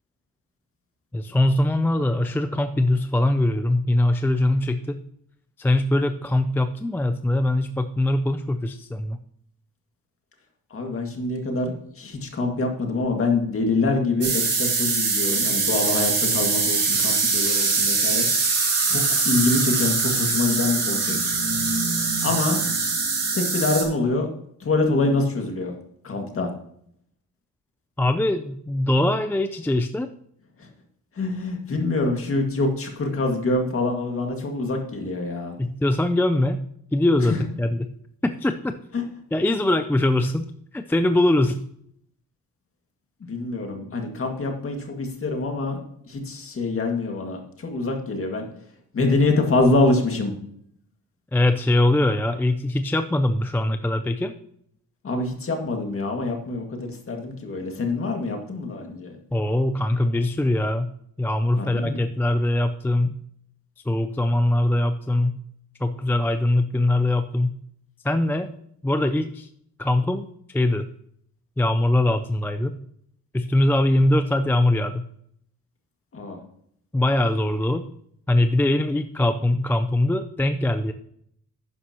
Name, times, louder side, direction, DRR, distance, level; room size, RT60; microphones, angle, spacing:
voice 1, 1.1-5.0 5.6-9.2 28.0-30.1 35.6-36.7 36.9-37.9 38.2-38.7 39.3-40.5 40.7-41.6 51.3-54.3 59.3-60.9 61.2-63.2 63.9-65.3 65.8-67.5 68.0-68.5 68.8-69.5 69.8-70.3 70.5-70.9 71.6-72.8 73.3-75.0 76.9-77.8 78.3-80.9, left 1 dB, 5° left, 8 dB, 0.3 m, -22 dB
voice 2, 10.7-18.3 18.9-21.2 22.2-22.6 23.3-24.3 24.6-25.7 26.0-26.5 31.2-35.6 38.9-39.0 43.3-48.5 48.9-50.3 55.0-59.2 61.6-62.0 76.1-76.4, left 2 dB, 35° left, 3 dB, 1.9 m, -25 dB
sound 1, 14.2-23.8, right 4 dB, 45° right, 2.6 m, -23 dB
11.5 x 9.5 x 2.9 m, 0.68 s
wide cardioid pair, 180°, 36 cm